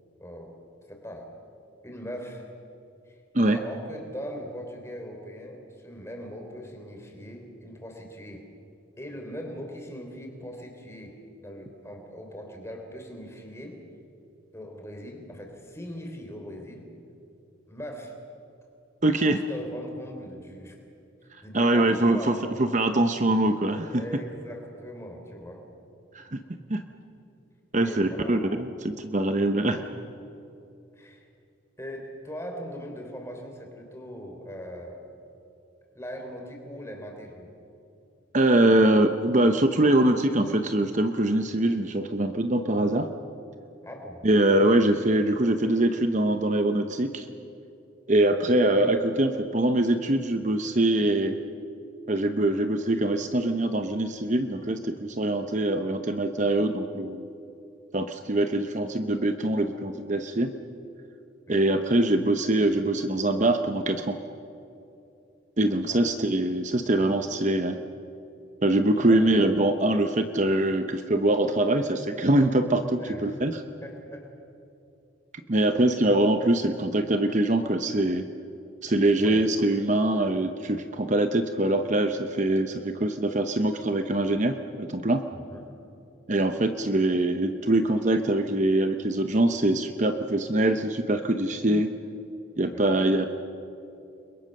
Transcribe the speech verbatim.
euh, une meuf. Ouais. Alors que dans le portugais européen, ce même mot peut signifier une prostituée. Et le même mot qui signifie prostituée dans le, en, au Portugal peut signifier euh, au Brésil, en fait, signifie au Brésil, meuf. Ok. Tu dois rendre compte du, du Ah ouais, ouais, faut, faut, fa- faut faire décalage. attention aux mots, quoi. Exactement, tu vois. Ouais, c'est Et voilà. cool, ouais, ce petit parallèle. Et toi, ton domaine de formation, c'est plutôt euh, l'aéronautique ou les matériaux? Euh, bah, surtout l'aéronautique, en fait. Je t'avoue que le génie civil, je me suis retrouvé un peu dedans par hasard. Ah bon? Et euh, ouais, j'ai fait, du coup, j'ai fait des études dans, dans l'aéronautique. Et après, euh, à côté, en fait, pendant mes études, je bossais, enfin, j'ai bo- j'ai bossé comme assistant ingénieur dans le génie civil. Donc là, c'était plus orienté, euh, orienté matériaux, donc le, enfin, tout ce qui va être les différents types de béton, les différents types d'acier. Et Oui. après, j'ai bossé, j'ai bossé dans un bar pendant quatre ans. Et donc ça, Ah, c'était, ça, c'était vraiment stylé, hein. Enfin, j'ai beaucoup aimé, euh, bon, un, le fait euh, que je peux boire au travail, ça, c'est quand même pas partout que tu peux le faire. Mais après, ce qui m'a vraiment plu, c'est le contact avec les gens, quoi. C'est, c'est léger, c'est humain, euh, tu, tu te prends pas la tête, quoi. Alors que là, ça fait, ça fait quoi? Ça doit faire six mois que je travaille comme ingénieur, à temps plein. mhm. Et en fait, les, tous les contacts avec les, avec les autres gens, c'est super professionnel, c'est super codifié. Il y a pas, il y a,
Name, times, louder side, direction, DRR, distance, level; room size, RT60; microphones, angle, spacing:
voice 1, 0.2-0.5 0.9-1.3 1.8-2.5 3.1-3.2 3.5-8.5 9.0-11.1 11.4-13.8 14.5-16.9 17.7-18.1 19.2-20.8 21.4-22.5 23.9-25.6 27.7-28.4 29.5-29.9 30.9-31.2 31.8-35.0 36.0-37.5 43.8-44.2 61.5-61.6 65.9-66.1 69.0-69.4 73.0-73.3 73.8-74.3 79.2-79.5 85.3-85.7 92.7-92.9, equal, 15° left, 2 dB, 3.6 m, -40 dB
voice 2, 19.0-19.4 21.5-24.0 26.1-26.4 26.7-26.8 27.7-29.8 38.3-43.1 44.2-47.3 48.1-51.4 52.1-57.3 57.9-60.5 61.5-64.2 65.6-67.8 68.6-73.6 75.5-78.2 78.8-85.2 86.3-91.9 92.6-93.3, right 1 dB, 35° right, 7 dB, 0.8 m, -23 dB
30.0 x 22.0 x 6.6 m, 2.7 s
head